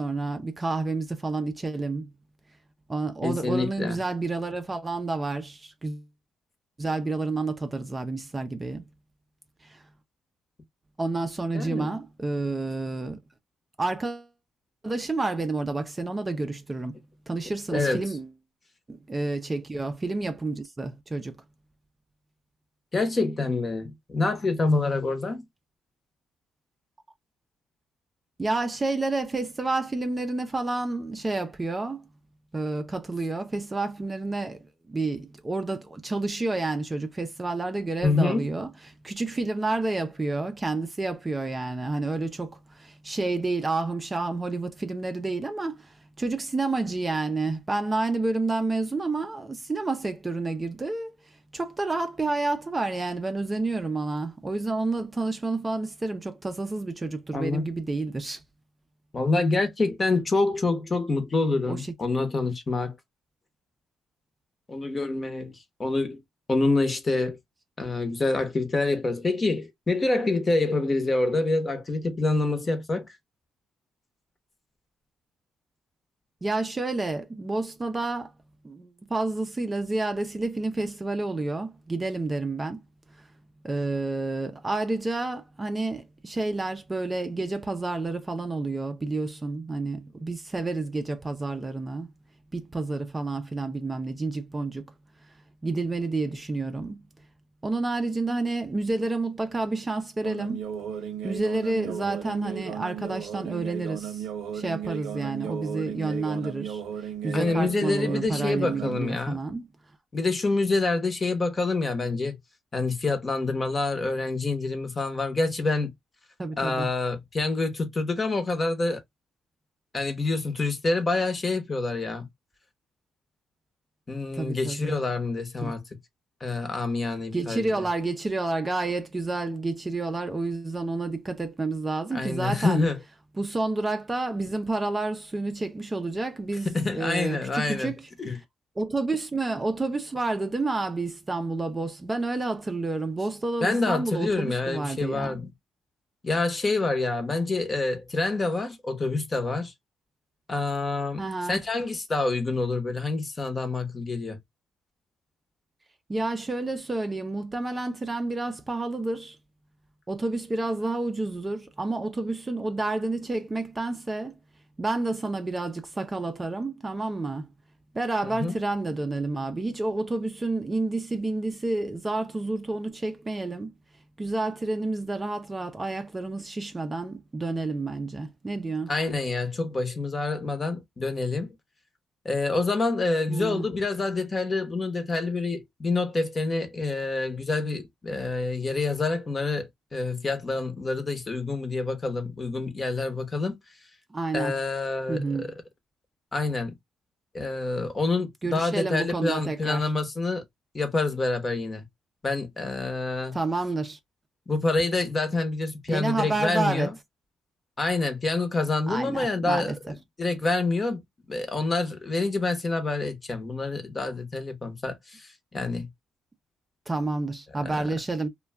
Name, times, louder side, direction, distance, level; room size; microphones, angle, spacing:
voice 1, 0.0-2.1 2.9-6.0 6.8-8.8 9.6-9.8 11.0-13.2 13.8-14.3 14.8-17.0 17.3-18.3 18.9-21.4 28.4-32.0 32.5-38.7 39.0-51.2 51.5-58.4 61.7-61.9 76.4-78.3 78.6-82.8 83.6-92.1 92.5-94.9 95.6-97.0 97.6-100.6 101.2-104.2 104.5-109.7 116.4-116.9 124.3-125.0 125.6-125.8 127.3-132.8 133.4-138.0 138.8-145.4 151.2-151.6 156.1-159.4 160.1-164.3 164.8-167.5 167.9-173.7 174.2-178.9 183.3-183.6 194.1-194.5 195.1-195.5 198.4-199.9 203.3-204.0 205.9-206.9 208.9-209.8 216.9-218.3, right 3 dB, 20° right, 0.4 m, -29 dB
voice 2, 3.2-4.0 11.5-11.9 17.7-18.0 22.9-25.4 38.0-38.5 57.3-57.7 59.1-63.0 64.7-66.2 66.5-67.4 67.8-73.2 107.3-109.4 110.1-112.4 112.7-115.9 116.6-119.0 119.9-122.3 124.1-125.8 126.4-127.7 132.1-133.0 136.6-137.9 138.2-138.4 143.6-145.5 146.2-149.7 150.5-151.2 151.5-154.4 168.2-168.5 178.9-181.5 182.2-193.6 194.3-195.5 196.3-196.7 197.3-200.4 200.7-201.8 202.2-203.4 204.5-206.9 207.8-209.7 210.2-211.0 211.3-215.9 217.5-217.7, left 3 dB, 30° left, 0.8 m, -27 dB
Buddhist Chanting, 100.2-109.0, right 8 dB, 80° right, 0.5 m, -35 dB
2.2 x 2.2 x 3.3 m
cardioid pair, 90°, 0 cm